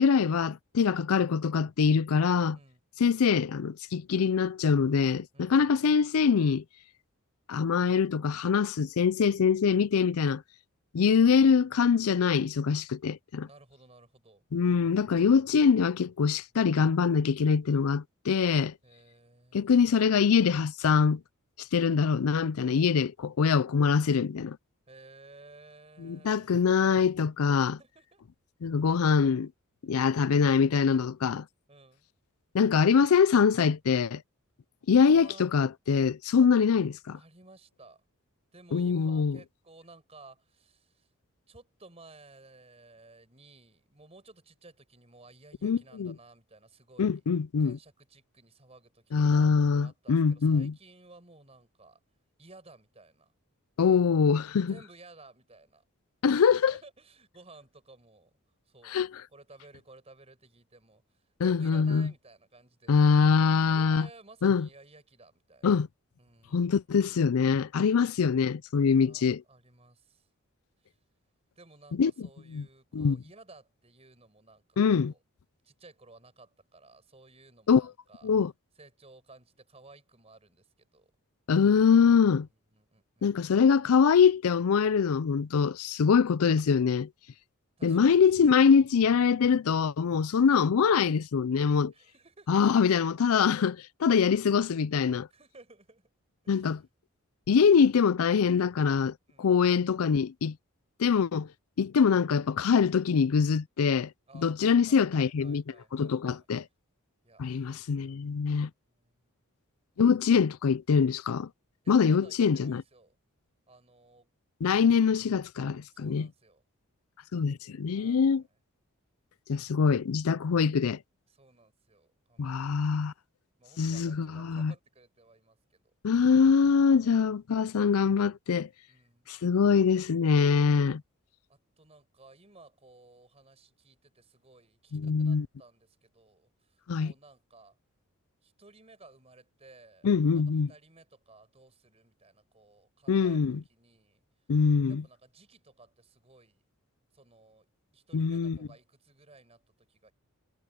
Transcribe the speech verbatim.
ぐらいは手がかかる子とかっているから、うん、先生、あの、つきっきりになっちゃうので、なかなか先生に甘えるとか話す、先生、先生見てみたいな、言える感じじゃない、忙しくて、みたいな。なるほど、なるほど。うん、だから幼稚園では結構しっかり頑張んなきゃいけないっていうのがあって、へ逆にそれが家で発散してるんだろうな、みたいな。家でこ親を困らせるみたいな。え。見たくないとか、なんかご飯、いや、食べないみたいなのとか、へーなんかありません？ さん 歳って。イヤイヤ期とかってそんなにないですか？ありました。でおも今ー、結構なんか、ちょっと前に、もうもうちょっとちっちゃい時にもう、あ、イヤイヤうん、期なんだな、みたいな、すごいうん、うん、うん。短尺チックに騒ぐ時とかあああ、ったんうですけん、ど、最うん。近はもうなんか、嫌だみたいな。おー。全部嫌だみたいな。ご飯とかも、そう、これ食べる、これ食べるって聞いても、うん、全部いらうん、うん。ないみたいな感じで、もう、こあれ、まあ、さにイうん、ヤイヤ期だみたいな。うん。うん、本当ですよね。ありますよね。そういう道。あ、あります。でもなんでも、かそういう、こう、うん、嫌だっていうのもなんかうん。こう、ちっちゃい頃はなかったから、そういうのもおなんか、お、成長を感じて可愛くもあるんですけど、うーん。うんうんうんうん。なんかそれが可愛いって思えるのは本当すごいことですよね。で、確かに。毎日毎日やられてると、もうそんな思わないですもんね。もう、ああ、みたいな、もうただ、ただやり過ごすみたいな。なんか、家にいても大変だから、うん。公園とかに行っても、行ってもなんかやっぱ帰るときにぐずって、どちらにせよ大ああ、変みたいな大変。こととかっていや、ありますね。幼稚園とか行ってるんですか？まだ幼稚今まだ行って園じゃない。ないんですよ。あの来年のしがつからですかそうなんね。ですよ。あ、そうですよね。はじゃあすごい、自宅保育で。い。そうなんですよ。頑わ張って。あ、まあ、奥さんすごい。が一番頑張ってくれてはいますけど。ああ、じゃあお母さん頑張って、うん。すごいですね。あとなんか今こうお話聞いててすごい聞うきたくなっん、たんですけど、こうはい。なんか一人目が生まれて、うんなんか二人目とかどうするみたいなこう考うんうん。えるときに、うん。うん。やっぱなんか時期とかってすごい、その一う人目の子ん。がいくつぐらいになった時が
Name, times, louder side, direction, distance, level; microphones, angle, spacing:
voice 1, 0.0-2.6 3.0-6.6 7.5-10.4 10.9-13.5 14.5-18.7 19.5-21.2 21.6-24.6 26.0-27.8 28.6-29.5 29.8-31.4 32.5-34.2 34.9-37.2 38.7-39.4 45.6-46.1 47.0-47.8 49.1-50.7 53.8-54.7 56.2-56.7 58.9-59.1 61.4-62.1 62.9-64.1 64.4-64.7 65.6-65.9 66.5-69.4 72.0-72.3 72.5-72.6 72.9-73.2 74.8-75.1 77.7-77.9 78.2-78.5 81.5-82.5 83.2-87.1 87.8-91.9 92.5-95.3 96.5-96.8 97.5-100.6 101.0-101.5 101.8-104.1 104.4-105.6 105.9-106.6 107.4-108.7 110.0-111.5 111.9-112.8 114.6-116.3 117.3-118.4 119.5-121.0 122.4-123.1 123.8-124.7 126.0-128.7 129.3-131.0 134.9-135.5 136.9-137.1 140.0-140.7 143.1-143.6 144.5-145.0 148.1-148.6, left 6 dB, 75° left, 0.4 m, -24 dB
voice 2, 5.3-6.0 11.0-11.4 13.4-14.4 18.8-20.2 24.9-26.9 27.8-28.2 31.7-32.1 35.0-35.5 36.3-36.5 37.1-38.0 38.5-41.1 41.5-47.2 47.6-52.0 52.4-53.3 54.7-55.8 56.5-58.4 58.7-65.8 66.2-66.9 67.9-68.1 68.9-70.3 70.8-71.0 71.6-74.6 74.9-75.2 75.6-78.3 78.8-81.1 82.0-82.1 82.7-83.3 87.8-88.2 90.1-90.4 91.9-92.6 95.0-96.1 96.4-96.8 99.3-99.5 104.3-106.5 107.2-108.3 108.9-109.3 111.8-113.2 113.7-114.3 115.9-116.6 117.9-118.5 121.3-122.9 123.6-125.9 126.7-127.2 128.9-129.4 131.5-137.8 138.4-140.1 140.3-144.2 144.9-146.6 147.1-147.7 147.9-150.1, right 3 dB, 30° right, 6.1 m, -56 dB
head